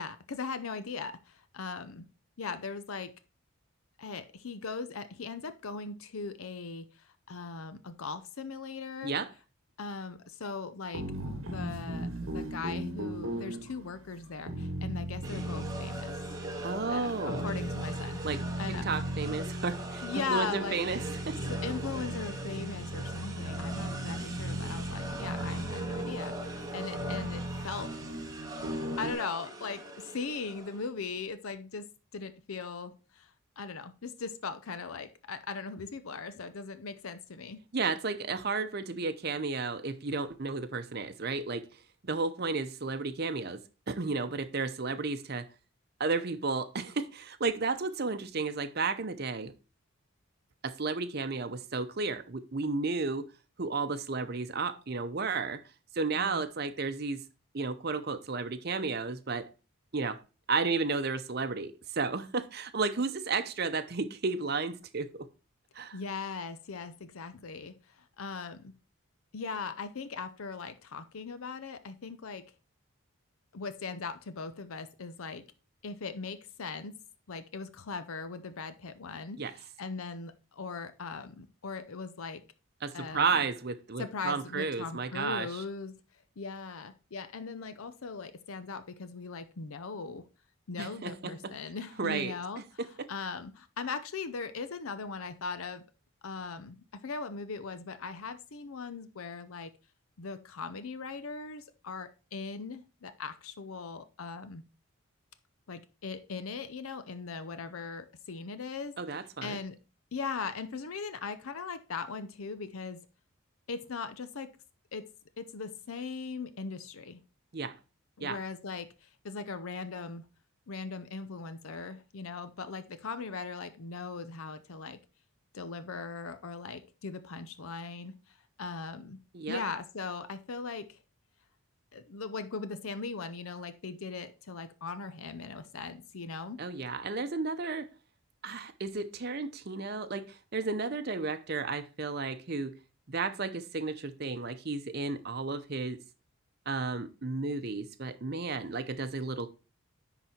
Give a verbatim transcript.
Yeah, because I had no idea. Um, yeah, there was like uh, he goes at, he ends up going to a um, a golf simulator. Yeah. Um, so like the the guy who there's two workers there, and I guess they're both famous. Oh, uh, according to my son, like TikTok famous or yeah, influencer like, famous. Influencer famous or something. I'm not exactly sure, but I was like, yeah, I had no idea, and it and it felt, I don't know, like seeing the movie, it's like just didn't feel. I don't know. This just felt kind of like, I, I don't know who these people are, so it doesn't make sense to me. Yeah, it's like hard for it to be a cameo if you don't know who the person is, right? Like the whole point is celebrity cameos, you know, but if they're celebrities to other people, like that's what's so interesting is like back in the day, a celebrity cameo was so clear. We, we knew who all the celebrities, you know, were. So now it's like there's these, you know, quote unquote celebrity cameos, but, you know, I didn't even know they were a celebrity. So I'm like, who's this extra that they gave lines to? Yes, yes, exactly. Um, yeah, I think after like talking about it, I think like what stands out to both of us is like, if it makes sense, like it was clever with the Brad Pitt one. Yes. And then, or, um, or it was like a surprise um, with, with surprise Tom Cruise. With Tom My Cruise. gosh. Yeah. Yeah. And then like also like it stands out because we like know know the person, right? You know, um, I'm actually there is another one I thought of. Um, I forget what movie it was, but I have seen ones where like the comedy writers are in the actual, um, like it in it, you know, in the whatever scene it is. Oh, that's fun. And yeah, and for some reason I kind of like that one too because it's not just like it's it's the same industry. Yeah, yeah. Whereas like it's like a random. random influencer, you know, but like the comedy writer like knows how to like deliver or like do the punchline. Um, yep. Yeah. So I feel like the, like with the Stan Lee one, you know, like they did it to like honor him in a sense, you know? Oh yeah. And there's another, uh, is it Tarantino? Like there's another director I feel like who that's like a signature thing. Like he's in all of his um, movies, but man, like it does a little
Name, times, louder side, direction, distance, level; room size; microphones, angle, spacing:
voice 1, 0.0-2.1 2.4-3.1 4.0-9.1 9.8-16.2 16.9-18.2 18.6-18.8 20.0-20.8 21.5-27.9 29.0-31.9 32.1-37.6 56.1-56.5 65.9-68.8 69.3-72.4 73.5-75.5 75.8-76.9 77.3-82.4 82.9-83.4 84.0-86.0 86.4-90.3 90.7-92.6 93.1-95.8 96.2-99.7 100.2-104.6 105.7-109.8 110.1-113.0 113.7-114.5 114.9-115.1 115.4-117.2 118.2-120.3 120.7-125.0 125.5-128.2 128.6-129.2 129.5-131.0 131.9-136.6, left 4 dB, 75° left, 0.6 m, -39 dB
sound 1, 10.9-29.1, right 1 dB, 65° right, 1.0 m, -37 dB
sound 2, 15.2-30.9, right 1 dB, 15° right, 0.9 m, -42 dB
voice 2, 16.6-17.5 18.2-18.4 18.8-21.0 21.3-21.4 37.7-41.7 42.0-45.5 46.0-49.5 50.6-53.3 53.6-55.6 55.9-57.2 57.5-59.5 59.9-60.2 60.5-65.3 65.7-66.0 79.4-79.5 82.8-85.6 90.8-91.3 92.0-92.3 92.8-93.1 109.0-109.6 117.5-117.8 118.2-118.4 129.3-129.6 136.6-137.9 138.4-142.7 143.1-146.0 146.7-149.5, right 4 dB, 45° right, 0.7 m, -33 dB
10.5 x 4.0 x 4.3 m
head